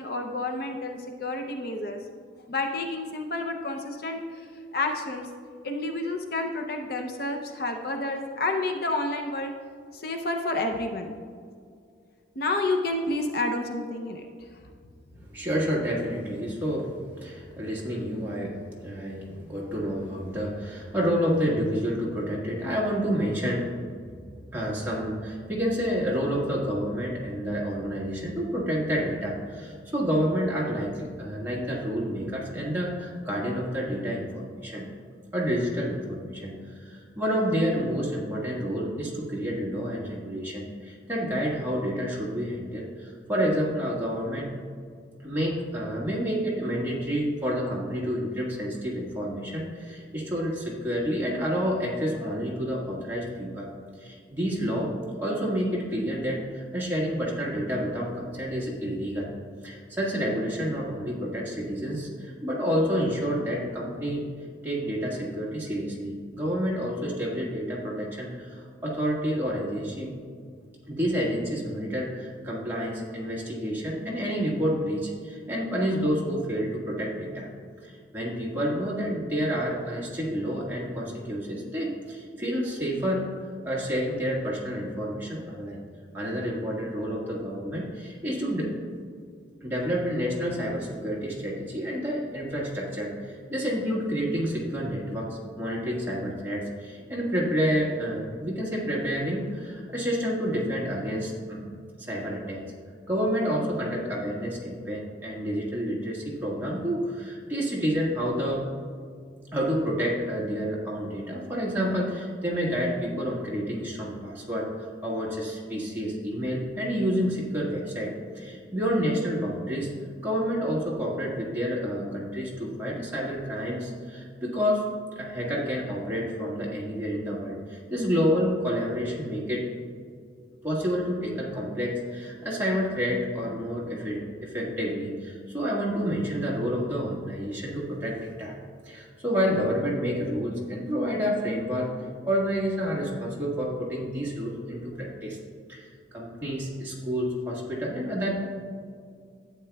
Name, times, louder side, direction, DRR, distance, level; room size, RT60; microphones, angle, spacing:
voice 1, 0.0-2.0 2.5-5.3 5.6-9.5 9.9-11.1 12.4-14.2, left 2 dB, 55° left, 4 dB, 0.6 m, -30 dB
voice 2, 15.3-23.7 24.5-34.8 35.3-44.5 45.2-53.7 54.0-54.9 55.2-59.3 59.6-64.2 64.6-70.1 70.9-77.5 77.8-83.3 83.6-85.8 86.1-88.7 89.6-102.6 103.1-108.6 109.5-119.9 120.2-124.9 125.1-129.7 130.6-138.5 138.8-141.9 142.2-145.4 145.7-148.3, equal, 10° right, -5 dB, 1.6 m, -29 dB
12.0 x 8.6 x 2.3 m, 2.1 s
head